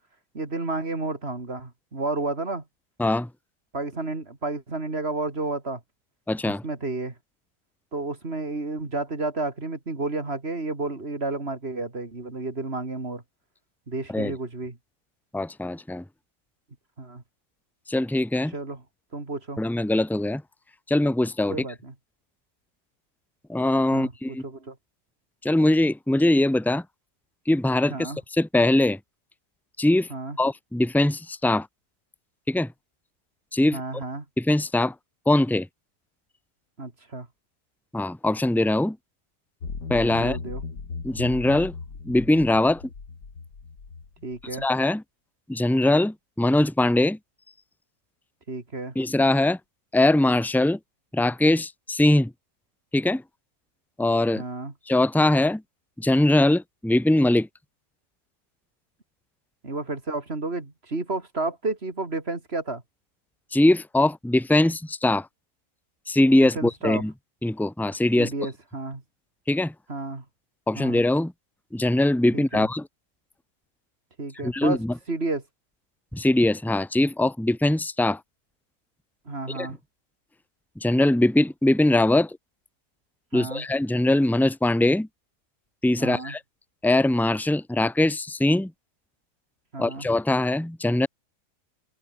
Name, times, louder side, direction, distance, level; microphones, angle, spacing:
voice 1, 0.3-2.6 3.7-5.8 6.5-7.1 7.9-13.2 13.9-14.8 17.0-17.2 18.5-18.8 19.1-19.6 21.5-22.0 23.9-24.8 27.9-28.2 30.1-30.4 33.7-34.3 36.8-37.3 40.1-40.6 44.2-44.7 48.5-49.0 54.4-54.7 59.6-62.8 66.6-67.0 68.2-69.0 69.9-70.2 70.8-71.0 72.3-72.7 74.2-74.8 75.1-75.4 79.3-79.8 83.3-83.7 86.0-86.4 89.7-90.1, right 2 dB, 35° right, 3.5 m, -31 dB
voice 2, 6.3-6.6 14.1-14.3 15.3-16.0 17.9-18.5 19.6-20.4 20.9-21.6 23.5-24.4 25.4-26.8 27.5-29.0 29.8-30.1 30.4-31.7 32.5-32.7 33.5-33.8 34.4-34.9 35.3-35.7 37.9-39.0 39.9-40.4 41.0-41.7 42.0-42.8 44.6-45.0 45.5-47.2 49.0-49.6 49.9-50.8 51.1-52.3 52.9-53.2 54.0-54.4 54.9-55.6 56.0-57.5 63.5-65.3 66.1-67.1 67.4-68.3 69.5-69.7 70.7-71.3 71.7-72.8 74.4-74.9 76.1-78.2 79.6-79.7 80.8-82.4 83.3-85.1 85.8-86.4 86.8-88.7 89.8-91.1, left 1 dB, 5° left, 0.3 m, -21 dB
sound 1, 39.6-44.7, left 4 dB, 85° left, 3.5 m, -37 dB
omnidirectional pair, 1.8 m